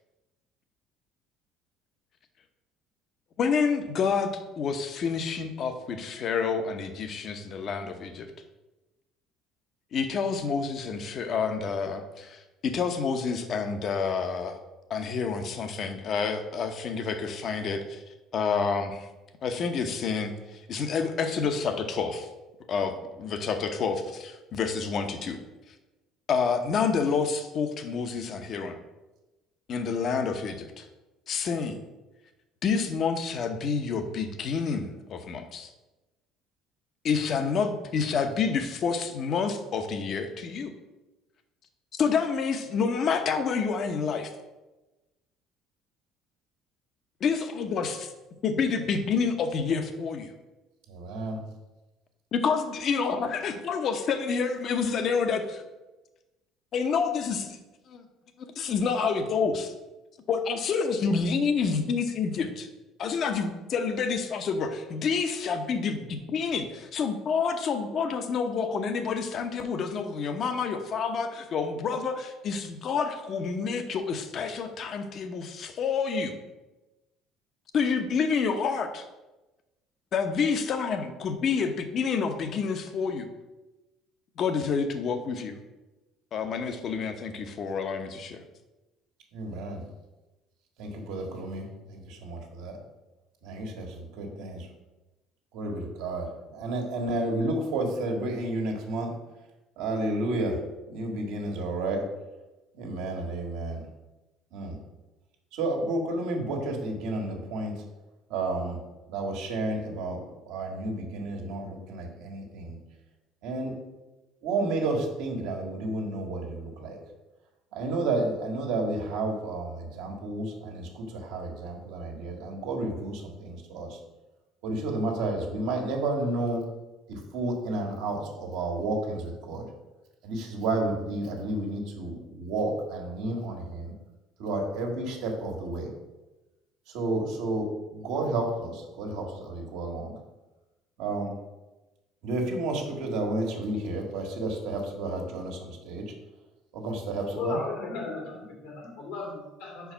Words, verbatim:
When God was finishing up with Pharaoh and the Egyptians in the land of Egypt, he tells Moses and and uh, he tells Moses and uh, and Aaron something. Uh, I think if I could find it, um, I think it's in it's in Exodus chapter twelve, uh, the chapter twelve, verses one to two. Uh, now the Lord spoke to Moses and Aaron in the land of Egypt, saying, "This month shall be your beginning of months. It shall not, it shall be the first month of the year to you." So that means no matter where you are in life, this August will be the beginning of the year for you. Wow. Because, you know, God was telling here, it was an error that I know this is this is not how it goes. But as soon as you leave this Egypt, as soon as you celebrate this Passover, this shall be the beginning. So God, so God does not work on anybody's timetable. Does not work on your mama, your father, your brother. It's God who makes your a special timetable for you. So you believe in your heart that this time could be a beginning of beginnings for you. God is ready to work with you. Uh, my name is Pauline, and thank you for allowing me to share. Amen. Thank you, Brother Kumi. Thank you so much for that. Man, you said some good things. Glory be to God. And and uh, we look forward to celebrating you next month. Hallelujah. New beginnings, all right. Amen and amen. Mm. So, Brother Kumi buttressed again on the point um, that I was sharing about our new beginnings not looking like anything. And what made us think that we wouldn't know what it would look like? I know that I know that we have um, examples, and it's good to have examples and ideas, and God reveals some things to us. But the truth of the matter is, we might never know the full in and out of our walkings with God. And this is why we believe, I believe we need to walk and lean on Him throughout every step of the way. So, so God helps us. God helps us as we go along. Um, there are a few more scriptures that I wanted to read here, but I see that Sister Hepzibah had joined us on stage. Welcome, Sister Hepzibah.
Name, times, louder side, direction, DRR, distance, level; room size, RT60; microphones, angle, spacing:
voice 1, 3.4-4.3 4.6-8.3 9.9-14.6 14.9-18.0 18.3-19.1 19.4-22.3 22.7-25.4 26.3-28.8 29.7-30.8 31.3-31.8 32.6-35.7 37.0-40.7 41.9-44.3 47.2-48.1 48.4-50.3 52.3-55.6 56.7-57.6 57.9-58.0 58.6-59.7 60.3-62.7 63.0-76.3 77.7-79.0 80.1-83.3 84.4-85.5 86.3-88.4, left 5 dB, 50° left, 7 dB, 0.8 m, -28 dB
voice 2, 50.9-51.4 89.3-89.8 90.8-92.8 93.4-94.7 95.5-99.1 99.8-100.6 100.9-102.0 102.8-103.9 104.5-104.8 105.5-107.8 108.3-108.8 109.1-112.8 113.4-113.7 114.4-117.0 117.7-124.0 124.6-126.6 127.1-129.7 130.2-133.9 134.4-135.9 136.9-140.1 141.0-141.3 142.2-146.1 146.7-147.6, right 2 dB, 80° right, 1 dB, 1.5 m, -31 dB
voice 3, 147.3-149.9, left 3 dB, 85° left, -1 dB, 2.5 m, -35 dB
5.1 x 4.6 x 5.6 m, 1.1 s
cardioid pair, 110°, 0 cm